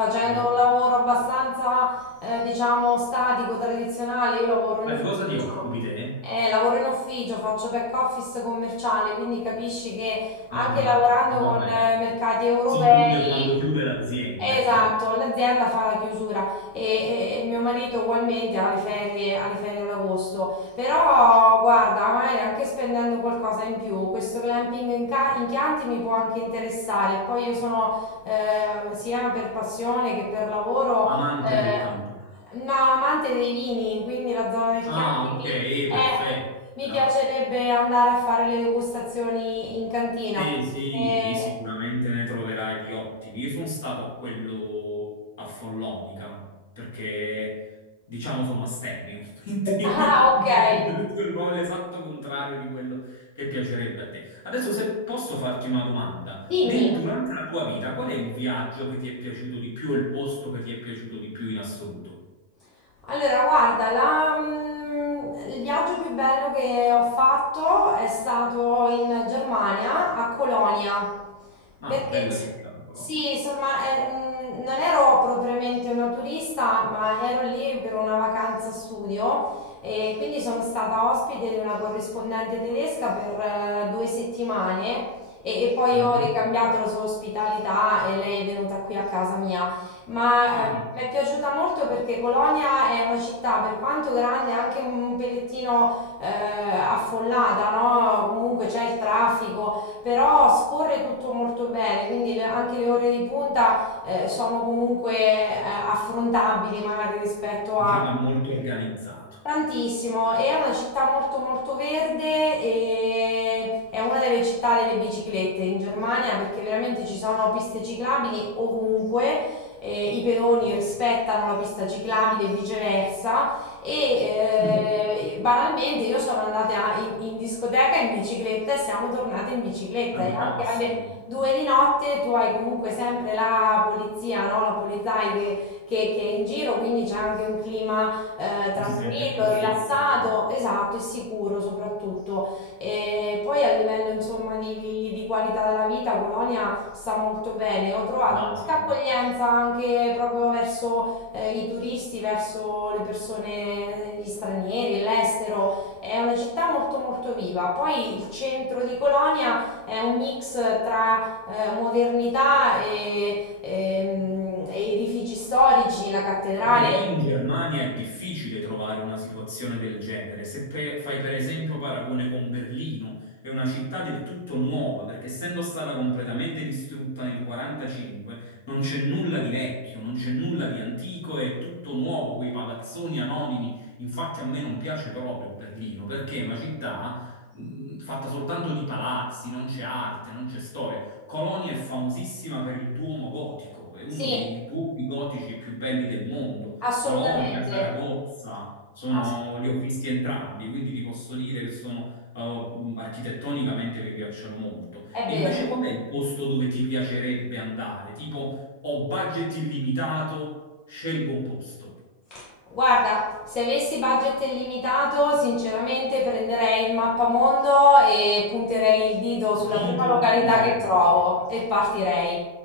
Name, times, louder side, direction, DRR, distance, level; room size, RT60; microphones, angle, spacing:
voice 1, 0.0-5.0 6.2-13.5 14.4-31.1 31.4-31.9 32.5-35.1 35.4-35.5 35.9-36.2 36.8-40.5 40.9-41.5 49.8-50.8 56.5-56.9 63.0-71.2 71.9-72.3 73.0-108.0 109.4-167.0 194.1-194.4 196.8-197.9 199.1-199.3 205.1-205.6 212.3-222.5, left 2 dB, 35° left, -4 dB, 0.5 m, -24 dB
voice 2, 4.8-6.3 10.5-11.0 11.3-11.7 12.7-14.9 31.0-32.2 34.9-36.5 36.8-37.0 40.3-46.5 46.8-47.7 48.1-62.2 71.8-73.1 85.9-86.3 90.5-90.8 107.8-109.4 124.6-124.9 130.1-131.1 138.7-140.2 148.3-148.8 166.6-210.6 210.9-211.9 219.6-220.9, equal, 60° left, -6 dB, 1.1 m, -30 dB
4.3 x 2.0 x 2.3 m, 1.2 s
figure-of-eight pair, 90°, 0 cm